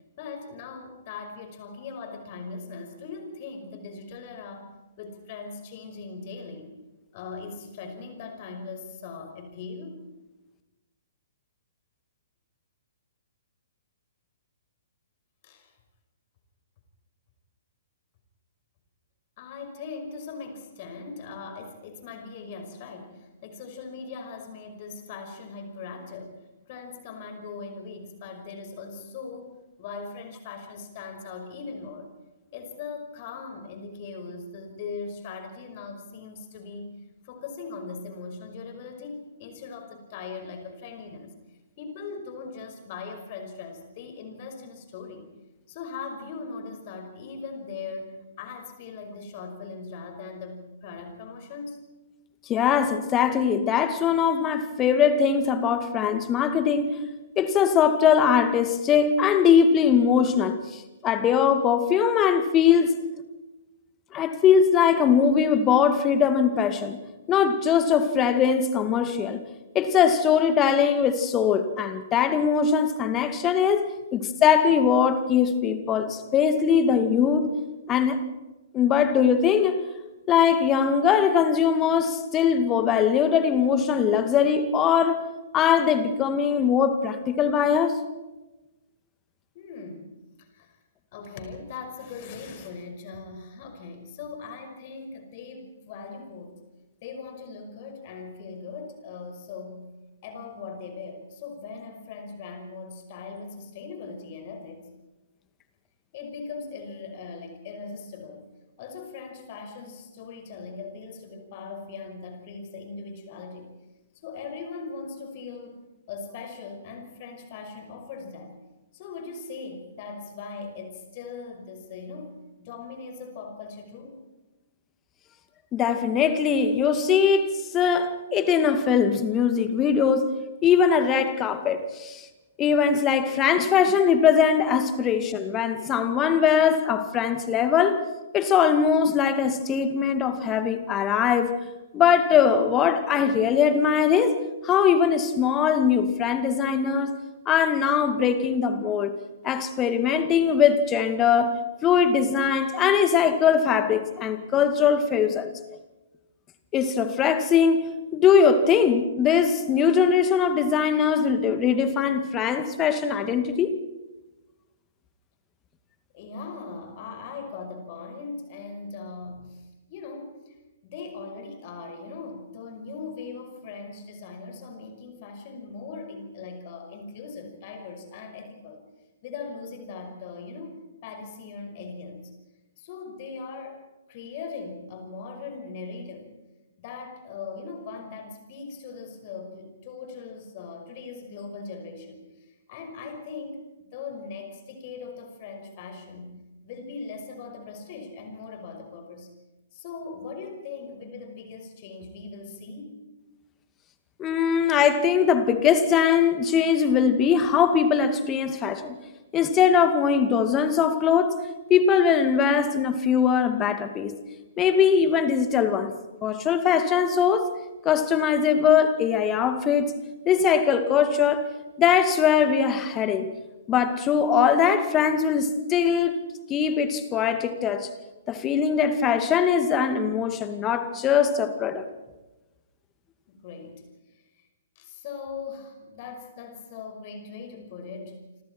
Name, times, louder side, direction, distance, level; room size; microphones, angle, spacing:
voice 1, 0.2-6.7 7.1-10.0 15.4-15.7 19.4-26.3 26.7-32.1 32.5-36.9 37.2-41.3 41.8-45.2 45.7-51.8 74.0-74.1 89.5-90.1 90.4-90.8 91.1-96.6 97.0-99.9 100.2-104.9 106.1-108.5 108.8-113.7 114.2-115.8 116.1-118.6 118.9-124.2 166.1-170.6 170.8-178.8 179.2-182.3 182.8-183.8 184.1-186.3 186.8-193.6 193.9-199.3 199.7-203.0 233.3-233.8 234.1-234.5 234.8-238.2, left 4 dB, 40° left, 5.6 m, -39 dB
voice 2, 52.5-57.0 57.4-63.0 64.1-67.0 67.3-69.4 69.7-73.9 74.1-77.5 77.9-78.2 78.7-79.9 80.3-85.3 85.5-88.0 125.7-132.3 132.6-138.1 138.3-141.5 141.9-147.2 147.5-149.1 149.4-151.6 151.8-155.6 156.7-163.8 204.2-209.0 209.3-211.3 211.7-214.1 214.6-216.0 216.2-217.5 217.8-219.9 220.3-221.5 221.8-223.4 223.7-227.9 228.3-231.9, left 7 dB, 20° left, 2.3 m, -21 dB
29.0 x 25.5 x 4.6 m
figure-of-eight pair, 120°, 0 cm